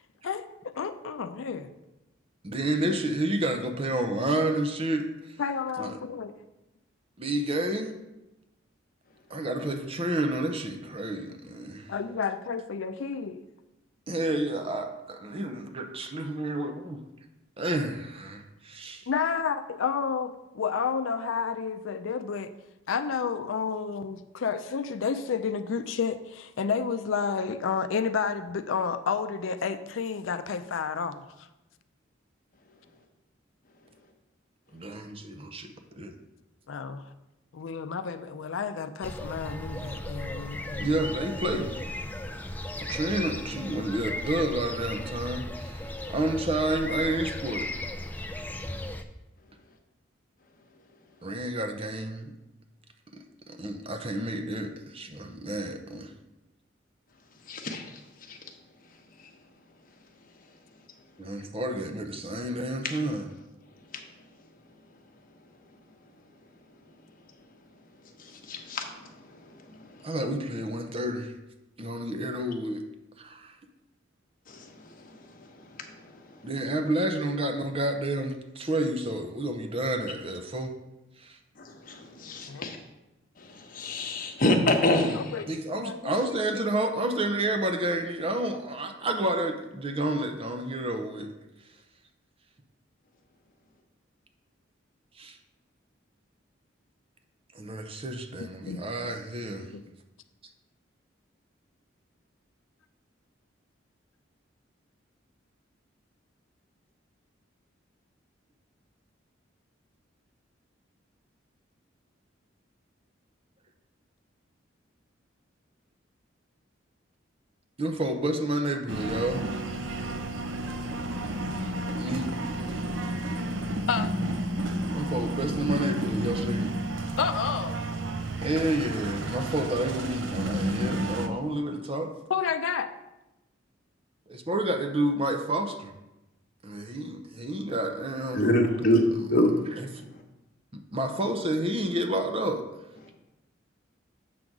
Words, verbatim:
Uh-uh, here. Then this shit here, you gotta go pay online and shit. Pay online for what? B game. I gotta pay for trend on that shit crazy, man. Oh, you gotta pay for your kids? Yeah, yeah. I, I need to get sniffing in with damn. Nah, um, well, I don't know how it is up there, but I know um Clark Central, they sent in a group chat and they was like, uh, anybody uh, older than eighteen gotta pay five dollars. I ain't seen no shit like that. Oh. Well, my baby, well, I ain't gotta pay for mine. Yeah, they play. Trina, she wanna be a thug all the damn time. I'm trying, I ain't sport. Ren got a game. I can't make that. She was mad. I'm started at the same damn time. I thought we played one thirty. Gonna get that over with. Then Appalachian don't got no goddamn twelve, so we're gonna be done at, at four. I'm, I'm staying to the whole. I'm staying to everybody game. I don't. I, I go out there just go and let go and get it over with. I'm not such thing. I mean, all right, yeah. Them folk busting my neighborhood, y'all. Uh. Them folk busting my neighborhood yesterday. Uh-uh. Hell yeah. My folk thought they were me. Yeah, no, I'm gonna leave it at the top. Who they got? They supposed to got that dude Mike Foster. I mean, he, he got damn. My folks said he didn't get locked up.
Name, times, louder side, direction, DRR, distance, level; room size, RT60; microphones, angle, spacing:
voice 1, 0.2-1.7 2.8-3.0 5.4-6.3 11.9-13.4 19.1-22.5 22.9-31.5 36.7-37.1 37.5-40.9 82.5-82.7 85.1-86.1 90.1-90.2 98.4-99.1 99.6-99.8 123.9-124.2 126.3-126.4 127.2-127.8 131.0-131.1 131.5-131.6 132.3-132.9, left 6 dB, 90° left, 10 dB, 0.4 m, -31 dB
voice 2, 2.4-5.4 5.8-6.0 7.2-7.9 9.3-11.9 14.1-17.0 17.6-19.0 34.7-36.2 40.8-41.7 42.8-47.7 51.2-52.3 53.5-56.1 61.2-63.3 70.0-71.3 71.8-72.9 73.2-73.6 76.4-80.7 81.2-81.4 85.5-91.3 95.2-95.4 97.5-99.7 117.8-119.4 122.0-122.8 124.9-126.7 128.4-132.1 134.3-135.9 136.6-138.5 139.1-139.4 139.8-139.9 140.7-142.7, right 1 dB, 30° right, 6 dB, 0.6 m, -30 dB
sound 1, 39.0-49.0, left 1 dB, 10° left, 0.3 m, -36 dB
voice 3, 57.5-58.0 58.3-58.4 62.8-63.0 63.9-64.0 68.2-69.4 69.8-70.0 74.5-75.4 75.7-76.1 81.6-82.8 83.4-85.3 138.3-139.0 139.3-140.2, left 1 dB, 45° left, 3 dB, 1.0 m, -27 dB
sound 2, 118.9-131.3, right 1 dB, 80° right, 0.7 m, -31 dB
7.7 x 3.9 x 6.0 m, 0.95 s
head